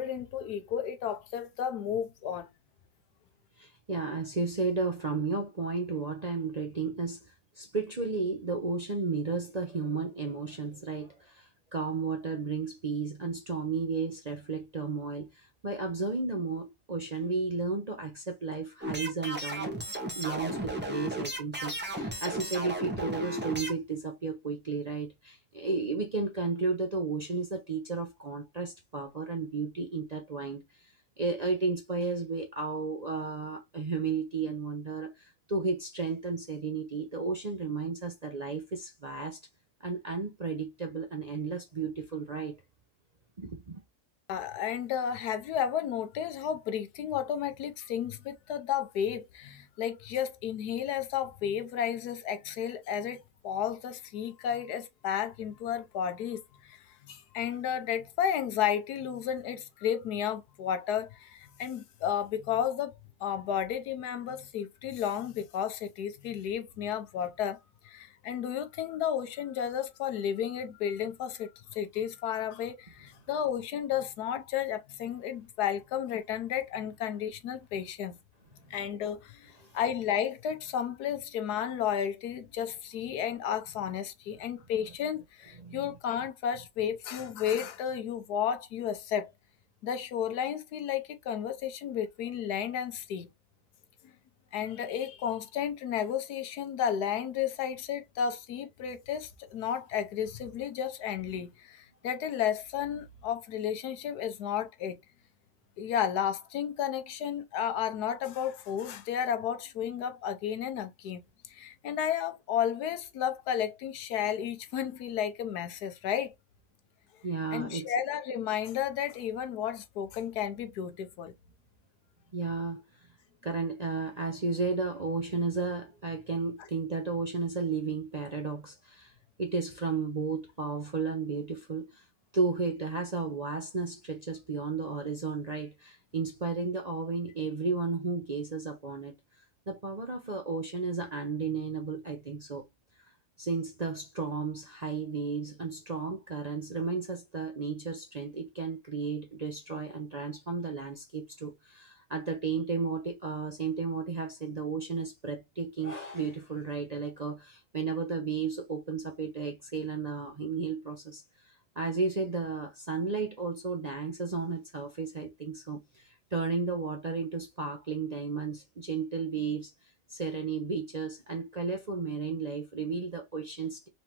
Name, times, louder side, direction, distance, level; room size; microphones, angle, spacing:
voice 1, 0.0-2.5 44.3-62.9 63.2-78.2 78.7-89.3 89.8-93.3 94.0-94.1 94.5-105.0 105.8-111.2 111.5-116.3 117.5-121.3, left 9 dB, 85° left, 1.3 m, -32 dB
voice 2, 3.6-7.2 7.6-19.7 20.2-30.6 31.2-39.4 39.8-42.6 43.4-43.8 85.6-85.9 117.2-117.9 122.3-122.8 123.4-129.1 129.4-132.0 132.3-139.1 139.7-142.6 143.4-161.2 161.8-169.7 170.1-173.9, right 4 dB, 35° right, 0.6 m, -33 dB
sound 1, 18.8-23.7, equal, 10° right, 1.0 m, -35 dB
3.9 x 3.5 x 2.9 m
omnidirectional pair, 1.7 m